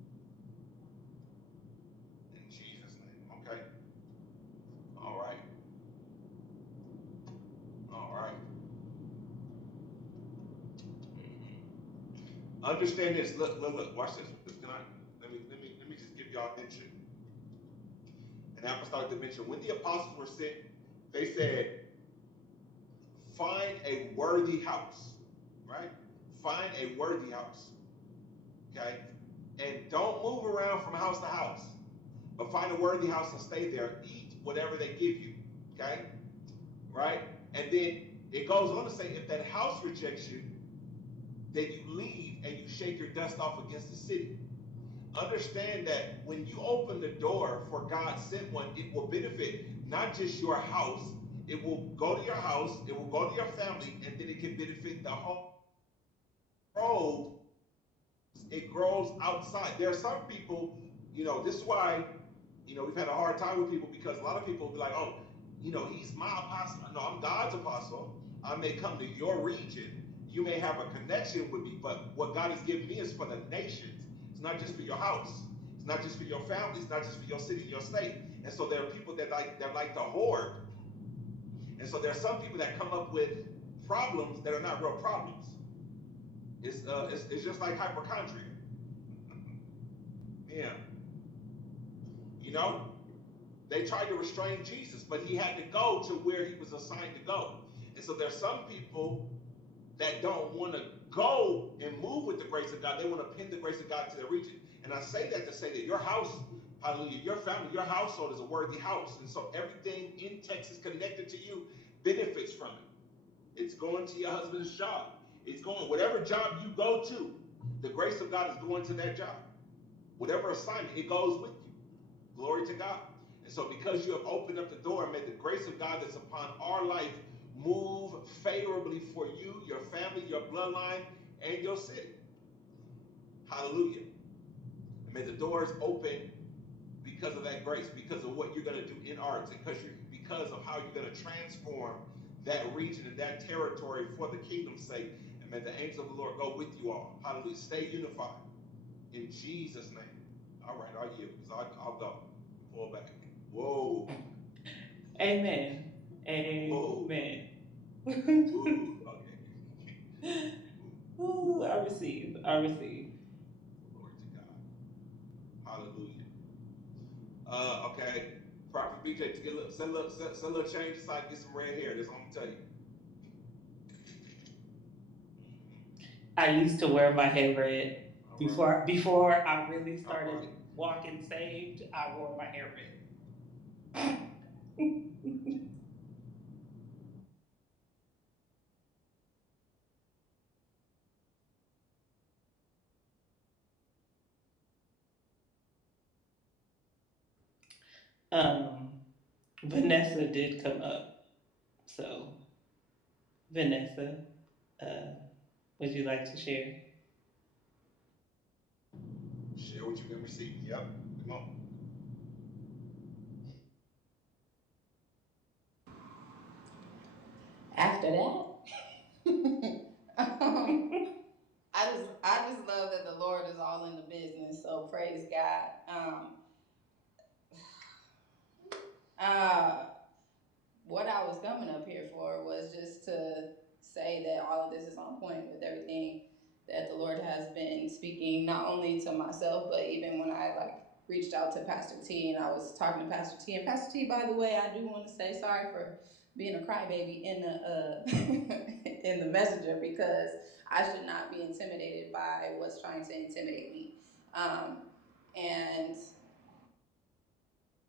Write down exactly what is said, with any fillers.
In Jesus' name, okay? All right. All right. Mm-hmm. Understand this. Look, look, look. Watch this. Can I, let me, let me, let me just give y'all attention. An apostolic dimension. When the apostles were sent, they said, find a worthy house, right? Find a worthy house, okay? And don't move around from house to house, but find a worthy house and stay there. Eat whatever they give you, okay? Right? And then it goes on to say, if that house rejects you, then you leave and you shake your dust off against the city. Understand that when you open the door for God sent one, it will benefit not just your house, it will go to your house, it will go to your family, and then it can benefit the whole world. It grows outside. There are some people, you know, this is why, you know, we've had a hard time with people, because a lot of people will be like, oh, you know, he's my apostle. No, I'm God's apostle. I may come to your region. You may have a connection with me, but what God has given me is for the nations. It's not just for your house. It's not just for your family. It's not just for your city, your state. And so there are people that like that like to hoard. And so there are some people that come up with problems that are not real problems. It's uh, it's, it's just like hypochondria. Yeah. You know, they tried to restrain Jesus, but he had to go to where he was assigned to go. And so there's some people that don't want to go and move with the grace of God. They want to pin the grace of God to their region. And I say that to say that your house, hallelujah, your family, your household is a worthy house. And so everything in Texas connected to you benefits from it. It's going to your husband's job. It's going, whatever job you go to, the grace of God is going to that job. Whatever assignment, it goes with you. Glory to God. And so because you have opened up the door and made the grace of God that's upon our life move favorably for you, your family, your bloodline, and your city. Hallelujah. And may the doors open because of that grace, because of what you're going to do in arts, and because, you're, because of how you're going to transform that region and that territory for the kingdom's sake. And may the angels of the Lord go with you all. Hallelujah. Stay unified. In Jesus' name. All right, I'll yield, because I'll, I'll go. Pull back. Whoa. Amen. Amen. Whoa. Ooh, okay. Ooh, I receive. I receive. Glory to God. Hallelujah. Uh, okay. Prophet B J, to get a little, send a little, send, send a little change aside, get some red hair. That's what I'm telling you. I used to wear my hair red. All before right. before I really started right. walking saved, I wore my hair red. Um, Vanessa did come up. So, Vanessa, uh, would you like to share? Share what you've been receiving. Yep. Come on. After that, um, I just I just love that the Lord is all in the business. So praise God. Um, Uh, what I was coming up here for was just to say that all of this is on point with everything that the Lord has been speaking, not only to myself, but even when I like reached out to Pastor T and I was talking to Pastor T. And Pastor T, by the way, I do want to say sorry for being a crybaby in the uh, in the messenger, because I should not be intimidated by what's trying to intimidate me. Um, and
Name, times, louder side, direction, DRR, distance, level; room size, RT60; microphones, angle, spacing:
voice 1, 0.0-55.4 56.7-57.3 58.3-155.4 155.8-162.5 163.0-176.4 178.1-178.7 180.0-184.8 185.3-187.2 208.9-213.6, left 3 dB, 25° left, 3 dB, 0.3 m, -38 dB
voice 2, 155.2-155.8 156.3-157.3 158.1-158.7 160.2-160.5 161.2-163.0 176.0-176.1 176.4-177.9 178.4-180.4 180.7-182.9 183.9-184.1 184.8-184.9 198.3-198.9 199.6-201.0 201.9-202.3 203.5-204.2 204.8-205.2 205.8-206.7 220.7-221.0, right 1 dB, 5° right, -1 dB, 0.7 m, -31 dB
voice 3, 215.9-219.0 219.2-219.4 219.6-219.7 220.2-220.7 221.7-226.3 227.5-228.0 228.6-228.9 229.2-229.9 230.8-233.5 234.0-236.1 236.7-240.7 241.1-245.9 246.4-248.6 249.0-253.8 254.3-254.8 255.3-256.1, right 3 dB, 80° right, 3 dB, 0.6 m, -35 dB
2.9 x 2.1 x 2.8 m, 0.68 s
cardioid pair, 110°, 17 cm